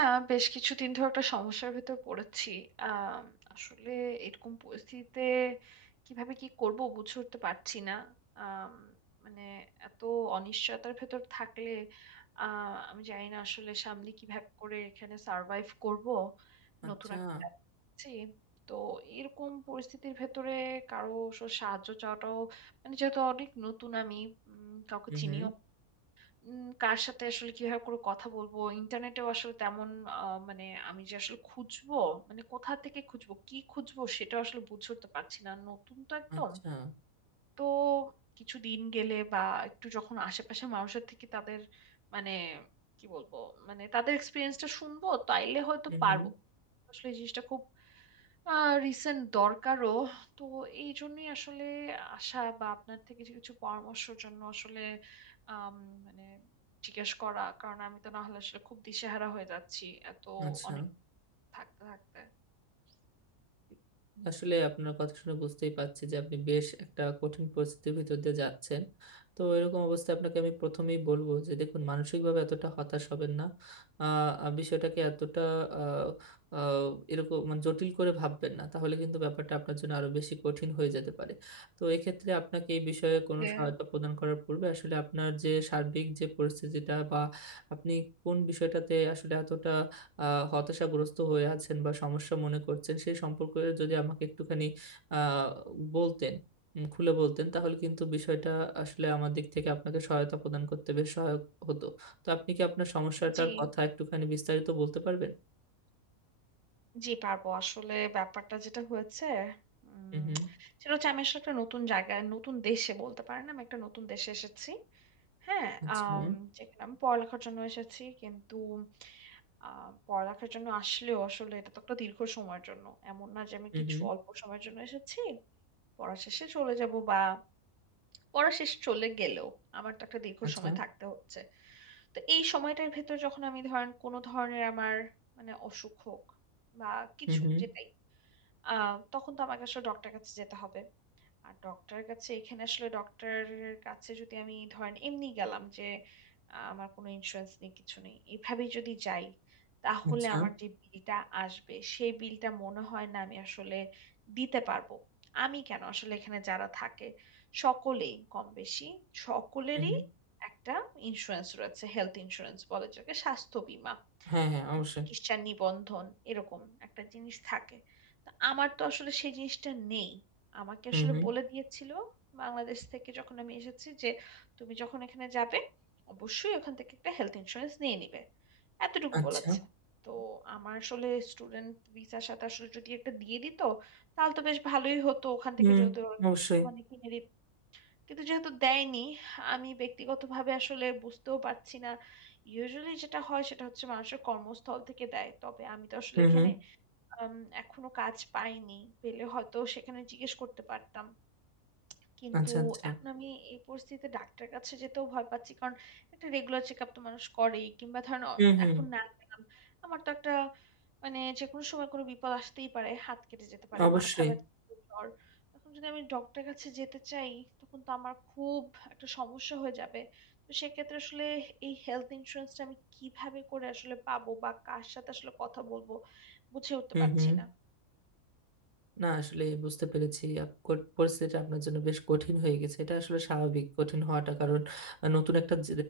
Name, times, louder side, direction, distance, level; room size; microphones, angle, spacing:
voice 1, 0.0-8.9 9.2-16.6 16.8-17.5 18.0-18.3 18.7-25.5 26.2-36.6 37.6-38.1 38.4-41.0 41.3-42.7 43.0-46.3 46.9-47.6 47.9-56.4 56.8-60.8 61.5-62.3 83.4-83.7 103.3-103.7 106.9-109.6 109.8-114.8 115.4-125.4 126.0-127.4 128.3-135.1 135.4-136.2 136.7-137.9 138.6-140.9 141.4-149.3 149.8-150.7 151.1-155.0 155.3-160.0 160.4-164.4 165.1-168.1 168.4-170.2 170.5-172.1 172.3-175.6 176.1-178.2 178.8-179.6 180.0-186.2 186.6-187.2 187.7-196.5 197.1-201.1 202.2-210.6 211.0-214.3 214.9-215.3 215.6-217.4 217.7-226.8 227.2-227.5, right 8 dB, 70° right, 1.3 m, -37 dB
voice 2, 16.8-17.5 25.1-25.5 36.3-36.9 45.9-46.3 60.4-60.9 64.2-94.1 94.5-96.4 96.7-105.3 110.1-110.5 115.8-116.4 123.7-124.1 130.4-130.8 137.3-137.6 150.1-150.5 159.8-160.0 164.3-165.1 170.9-171.3 179.1-179.6 185.6-185.9 186.2-186.7 196.2-196.5 202.3-203.0 208.4-208.8 213.7-214.4 226.9-227.4 229.0-235.8, right 3 dB, 35° right, 1.2 m, -32 dB
12.0 x 5.6 x 3.9 m
omnidirectional pair, 1.5 m